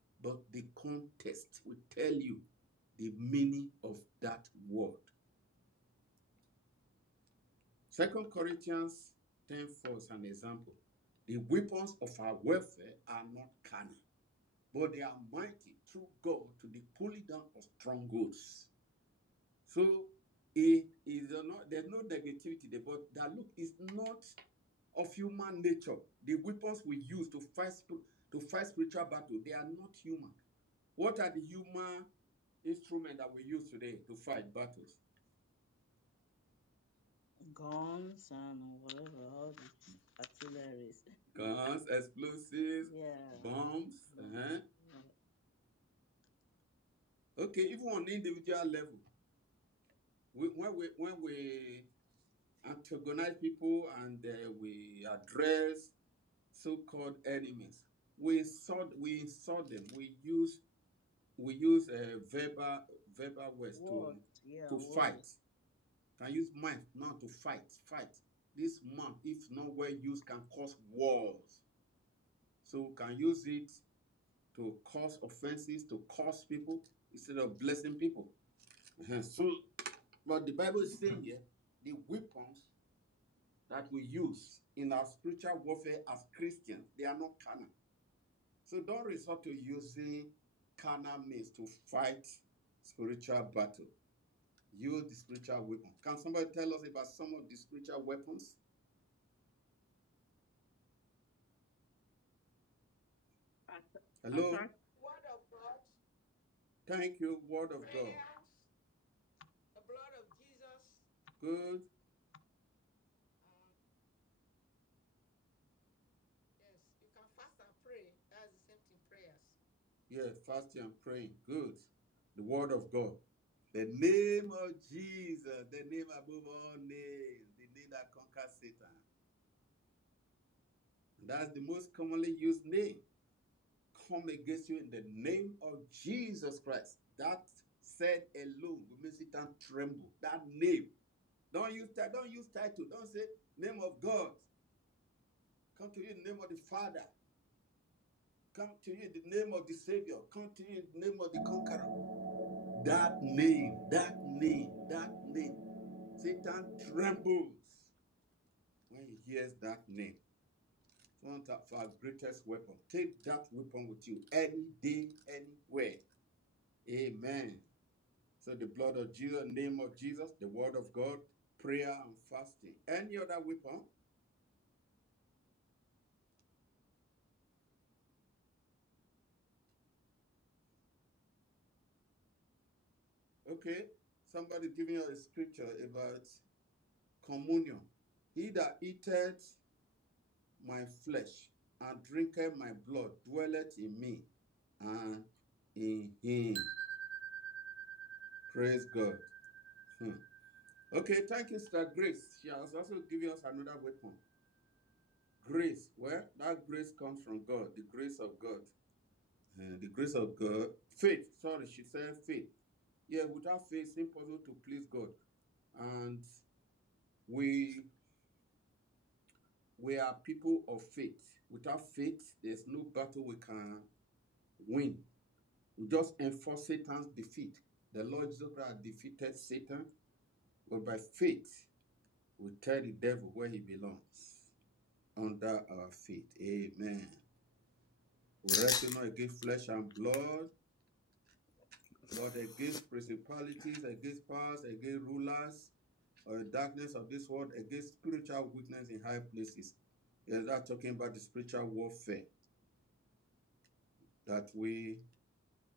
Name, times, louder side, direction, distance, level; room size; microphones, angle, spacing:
voice 1, 0.2-2.4 3.0-5.0 7.9-9.0 9.5-10.6 11.3-13.9 14.7-15.5 15.9-18.6 19.7-20.1 20.5-24.3 24.9-28.0 28.3-30.3 31.0-32.1 32.6-34.8 41.4-42.9 43.4-44.6 47.4-49.0 50.3-51.8 52.6-55.8 56.6-57.7 58.2-60.6 61.4-64.1 64.7-65.1 66.2-67.6 67.9-68.1 68.5-71.4 72.7-73.8 74.6-76.8 77.1-78.3 79.0-80.0 80.3-81.4 81.8-82.5 83.7-87.7 88.7-90.2 90.8-92.4 93.0-93.9 94.7-98.5 104.2-104.6 106.9-108.1 111.4-111.8 120.1-121.7 122.4-123.1 123.7-128.9 131.2-133.0 133.9-136.8 137.2-137.4 138.0-140.9 141.5-143.3 143.6-144.3 145.8-147.1 148.5-151.9 152.7-155.6 156.2-157.6 158.9-160.1 161.2-166.0 166.9-167.6 168.5-171.2 171.6-173.8 183.4-183.8 184.3-186.4 187.2-187.8 188.4-189.5 190.6-191.5 191.8-194.2 194.8-195.2 195.8-196.7 198.5-199.2 200.0-200.2 200.9-204.1 205.4-208.6 209.5-210.7 211.0-212.4 213.1-215.1 215.7-216.2 217.3-217.9 219.8-221.1 221.5-222.1 222.4-223.8 224.6-225.0 225.8-227.5 227.9-229.8 230.7-231.6 232.4-234.3 235.2-237.2 238.4-240.5 242.1-245.6 246.3-249.7 250.3-252.2 254.3-255.0, right 2 dB, 50° right, 1.5 m, -39 dB
voice 2, 37.4-41.5 42.8-43.5 44.1-44.5 44.8-45.1 63.7-64.2 64.4-65.2 103.7-103.8 104.3-104.7, left 4 dB, 70° left, 0.7 m, -47 dB
voice 3, 105.0-106.0 107.8-108.6 109.7-111.0 113.4-113.7 116.6-116.8 117.1-119.5, left 3 dB, 45° left, 1.6 m, -54 dB
sound 1, 151.3-157.3, right 2 dB, 70° right, 1.6 m, -44 dB
sound 2, 196.5-202.5, right 10 dB, 90° right, 1.1 m, -48 dB
sound 3, 238.5-239.0 239.4-239.5 239.9-240.3 241.6-242.8 243.1-243.2 243.5-243.8, left 6 dB, 20° left, 0.6 m, -38 dB
12.0 x 4.1 x 3.7 m
head